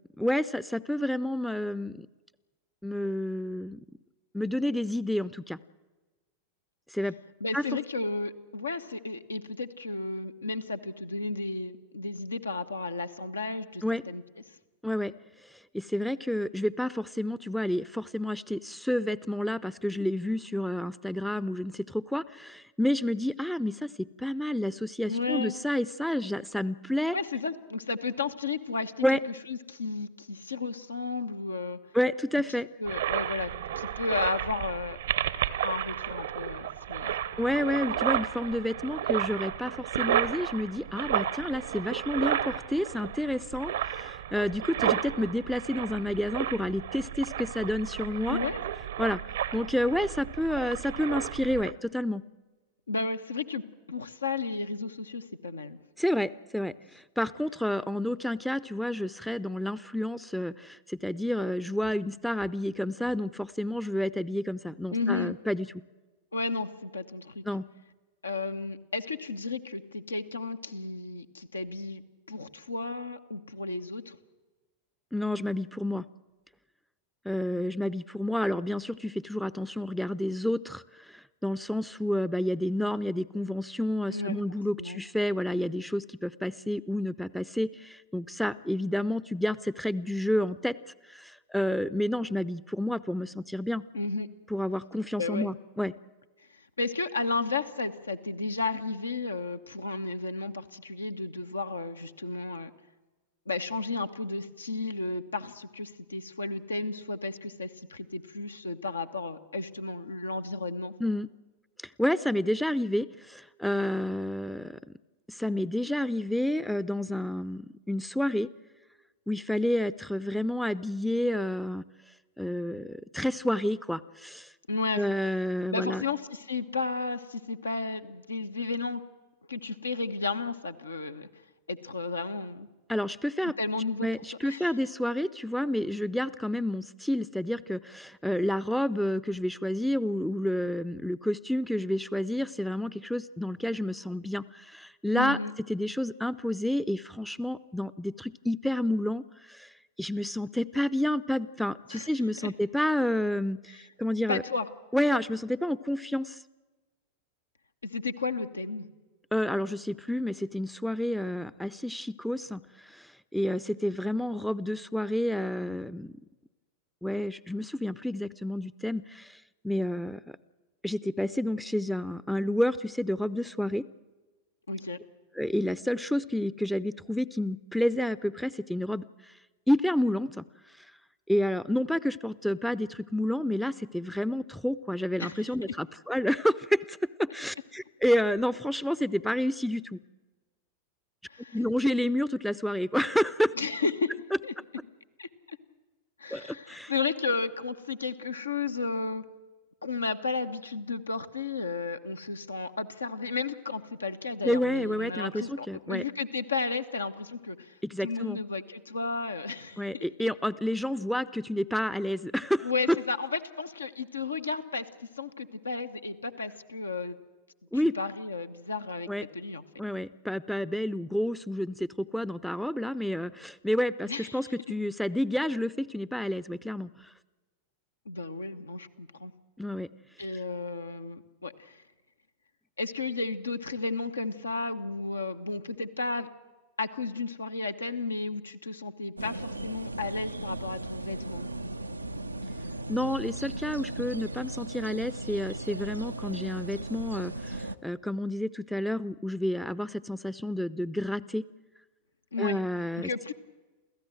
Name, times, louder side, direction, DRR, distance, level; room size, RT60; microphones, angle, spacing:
voice 1, 0.2-2.1 2.8-3.8 4.3-5.6 6.9-7.2 7.5-7.6 13.8-14.0 14.8-15.1 15.7-27.2 29.0-29.2 31.9-32.7 37.4-48.4 49.0-49.2 49.5-52.2 56.0-65.7 67.4-67.7 75.1-76.1 77.2-90.8 91.1-93.9 94.5-95.9 111.0-111.3 112.0-114.8 115.3-118.5 119.3-121.8 122.4-124.5 124.9-126.0 132.9-133.6 134.0-145.4 145.7-149.7 150.0-154.4 154.9-156.4 159.3-166.1 167.0-169.4 169.6-170.2 170.8-173.9 175.4-179.1 179.7-180.4 181.3-190.0 191.5-193.5 196.3-196.9 204.4-206.0 207.8-208.4 209.8-212.7 217.7-218.0 219.1-219.3 219.8-226.9 229.6-229.9 242.9-251.5 252.4-253.1, left 1 dB, ahead, 17 dB, 0.6 m, -30 dB
voice 2, 7.4-14.2 25.1-25.5 27.1-31.8 32.8-33.5 33.8-35.0 35.6-37.2 48.3-48.6 52.9-53.6 53.9-55.8 64.9-65.3 66.3-67.4 68.2-72.0 72.3-74.2 84.1-84.4 84.8-85.0 93.9-94.3 95.2-95.5 96.5-102.7 103.5-110.9 124.7-125.1 125.7-129.0 129.5-131.3 131.7-132.7 133.4-134.1 134.4-134.7 145.1-145.5 151.9-152.1 152.4-152.5 154.3-154.7 157.8-158.9 174.7-175.0 185.2-185.4 191.3-191.6 193.5-194.1 194.4-194.5 195.2-195.6 196.2-199.2 199.8-210.1 212.6-217.2 217.7-219.6 224.1-224.5 228.1-229.3 230.2-231.8 232.8-236.3 236.8-241.5 252.3-252.6 253.0-253.3, left 3 dB, 75° left, 8 dB, 1.1 m, -33 dB
sound 1, 32.9-51.7, right 11 dB, 60° right, 0.9 m, -32 dB
sound 2, 239.2-247.7, right 2 dB, 85° right, 0.6 m, -37 dB
28.5 x 14.0 x 7.7 m, 1.2 s
figure-of-eight pair, 90°, 0 cm